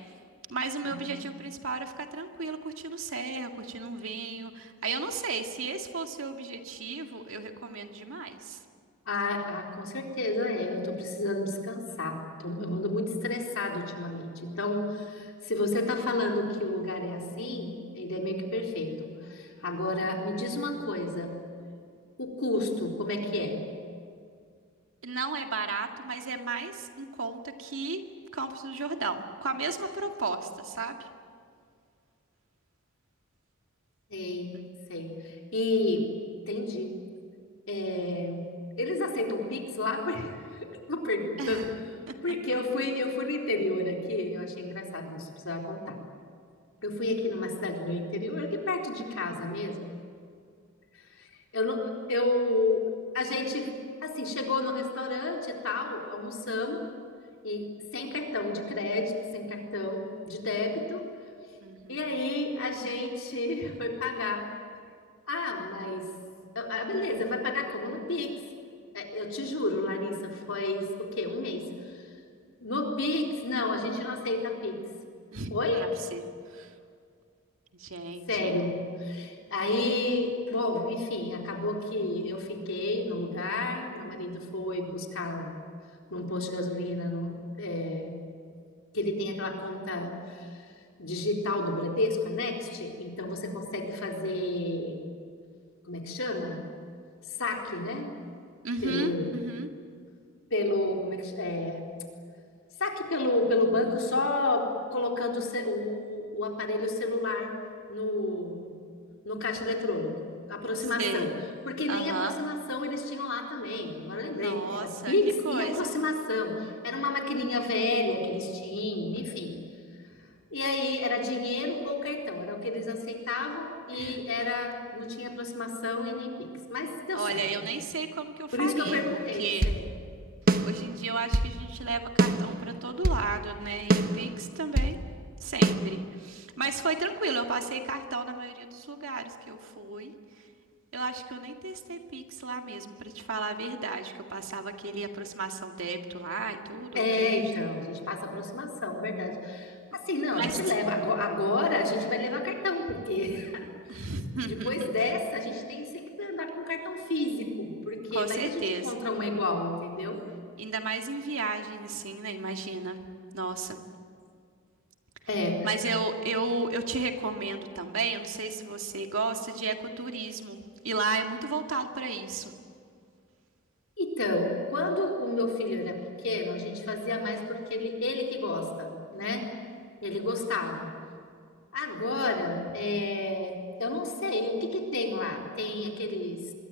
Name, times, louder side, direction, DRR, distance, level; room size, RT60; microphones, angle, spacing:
voice 1, 0.5-8.6 25.0-28.0 28.3-31.1 41.4-41.7 42.1-42.2 61.6-62.0 75.3-76.2 76.5-76.7 77.7-78.6 98.6-99.7 111.0-111.3 111.9-112.4 114.3-115.2 115.4-115.9 123.9-124.3 127.1-129.7 130.6-135.0 135.4-140.1 140.9-147.4 150.3-150.6 153.9-154.9 158.1-158.9 160.6-163.0 163.3-163.8 165.6-170.6 170.8-172.5, right 3 dB, 75° right, 4 dB, 2.2 m, -33 dB
voice 2, 9.1-21.4 22.2-23.6 34.1-34.5 34.9-36.1 36.5-36.9 37.7-38.4 38.8-40.6 40.9-41.6 42.2-46.0 46.8-49.9 51.5-52.8 53.1-53.7 54.0-56.8 57.4-57.7 57.9-61.0 61.9-64.4 65.3-66.1 66.5-68.4 68.9-71.6 71.9-72.1 72.6-74.8 75.5-75.8 78.3-85.6 86.1-88.2 88.9-90.5 91.0-95.0 95.9-96.6 97.4-98.1 98.8-99.4 100.5-101.9 102.8-107.5 107.9-108.7 109.2-111.3 111.7-119.6 120.5-127.4 128.5-129.9 146.9-149.7 150.1-153.7 153.9-154.0 154.3-158.5 158.8-160.2 165.3-165.6 174.0-179.5 180.0-180.9 181.7-186.4, left 2 dB, 70° left, 1 dB, 4.2 m, -31 dB
sound 1, 128.9-129.8 130.5-131.6 132.2-133.3 133.9-135.0 135.6-135.8, right 2 dB, 45° right, 1.3 m, -26 dB
25.5 x 22.5 x 9.0 m, 2.2 s
head